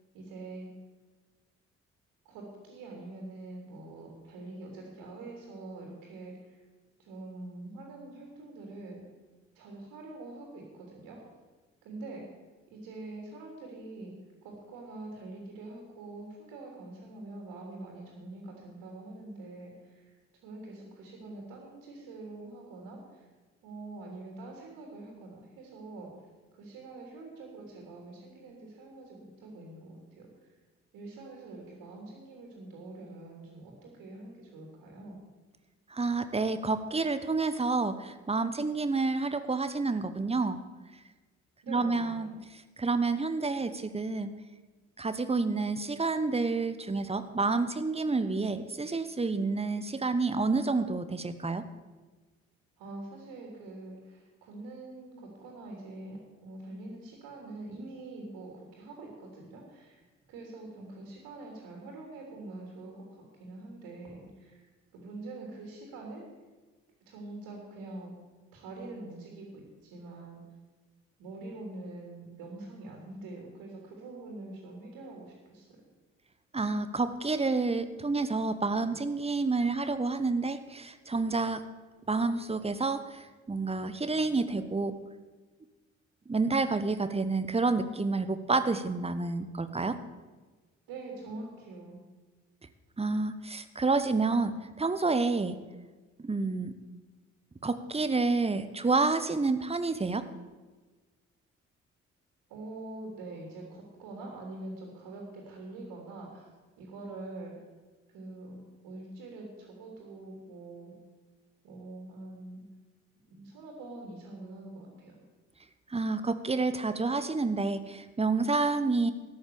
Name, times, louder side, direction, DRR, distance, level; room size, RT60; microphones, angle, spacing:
voice 1, 0.1-0.7 2.2-6.6 7.0-9.0 9.5-11.2 11.8-12.2 12.7-14.1 14.4-20.0 20.4-23.2 23.6-26.1 26.5-30.3 30.9-35.2 41.6-42.4 52.8-60.0 60.3-64.6 64.9-66.2 67.0-68.1 68.5-70.4 71.2-75.7 90.9-92.0 102.5-106.5 106.8-107.5 108.1-108.6 108.8-110.9 111.6-112.6 113.3-115.1, right 2 dB, 65° right, 0 dB, 3.3 m, -45 dB
voice 2, 35.9-40.6 41.7-42.3 42.8-44.3 45.0-51.6 76.5-81.6 82.1-83.0 83.5-84.9 86.3-90.0 93.0-95.5 96.2-96.7 97.6-100.2 115.9-119.1, right 3 dB, 15° right, 11 dB, 1.2 m, -29 dB
13.0 x 10.5 x 6.9 m, 1.3 s
figure-of-eight pair, 40°, 36 cm